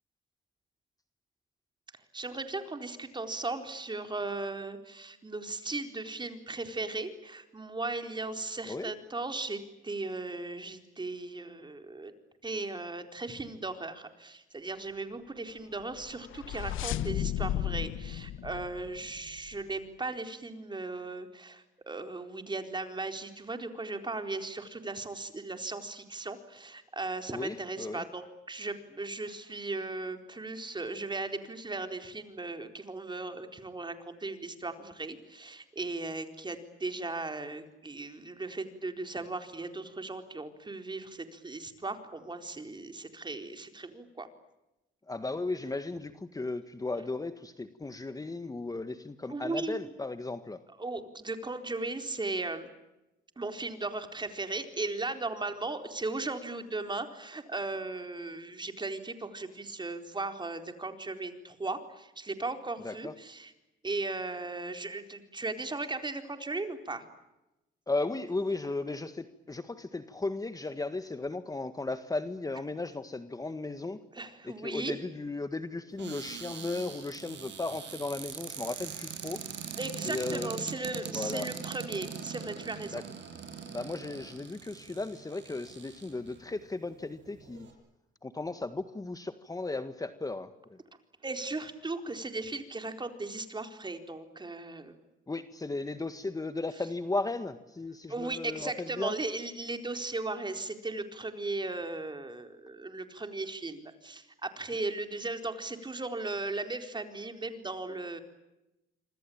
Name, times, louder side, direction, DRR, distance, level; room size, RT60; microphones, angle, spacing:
voice 1, 2.1-12.1 12.4-44.3 49.3-49.9 50.8-52.7 53.4-63.5 63.8-67.0 74.1-75.0 79.8-83.0 91.2-95.0 98.1-108.2, right 3 dB, 20° right, 7 dB, 4.2 m, -37 dB
sound 1, 15.9-19.5, left 11 dB, 85° left, 1.2 m, -34 dB
voice 2, 27.3-28.0 45.1-50.6 62.8-63.1 67.9-74.0 74.4-79.4 80.0-80.6 81.1-81.5 82.9-83.0 83.7-87.7 88.2-90.8 95.3-99.1, left 3 dB, 20° left, 10 dB, 1.6 m, -35 dB
Cupboard open or close, 76.0-86.4 87.0-87.1 87.4-87.7, right 7 dB, 65° right, 7.6 m, -42 dB
26.5 x 25.5 x 8.8 m, 0.96 s
cardioid pair, 90°, 20 cm